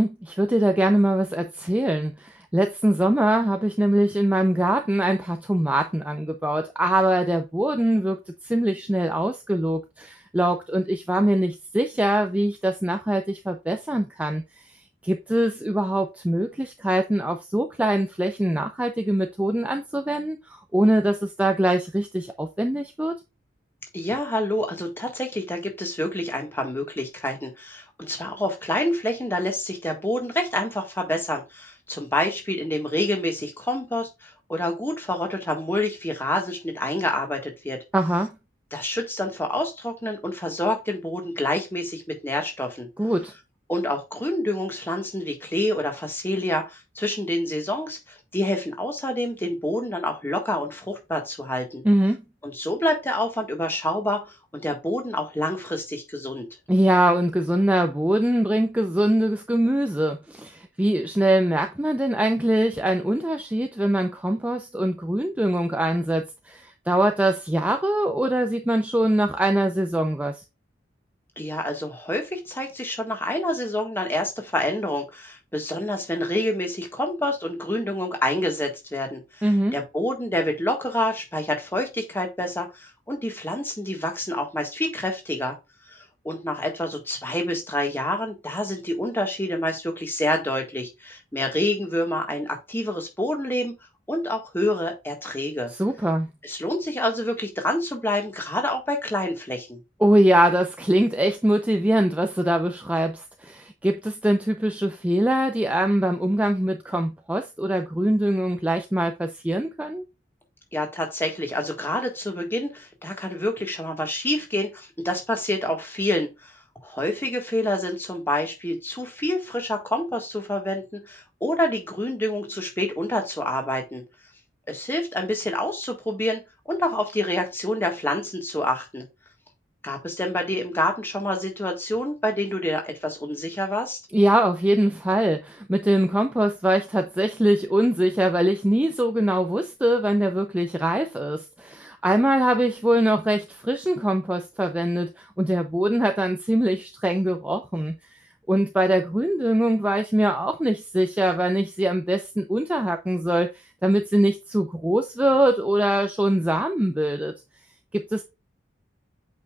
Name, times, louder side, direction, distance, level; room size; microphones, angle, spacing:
voice 1, 0.0-8.2 8.4-14.4 15.0-20.4 20.7-23.1 37.9-38.3 43.0-43.3 51.8-52.2 56.7-70.4 79.4-79.7 95.8-96.3 100.0-110.0 134.1-148.0 148.5-157.3 157.9-158.2, right 1 dB, 10° right, 0.5 m, -22 dB
voice 2, 23.9-37.8 38.7-42.9 43.7-51.8 52.4-56.5 71.4-79.5 79.7-85.5 85.9-93.7 94.1-95.7 96.4-99.8 110.7-116.5 116.8-124.0 124.7-126.4 126.6-129.0 129.8-134.0, left 1 dB, 10° left, 1.6 m, -27 dB
8.1 x 5.4 x 2.3 m
head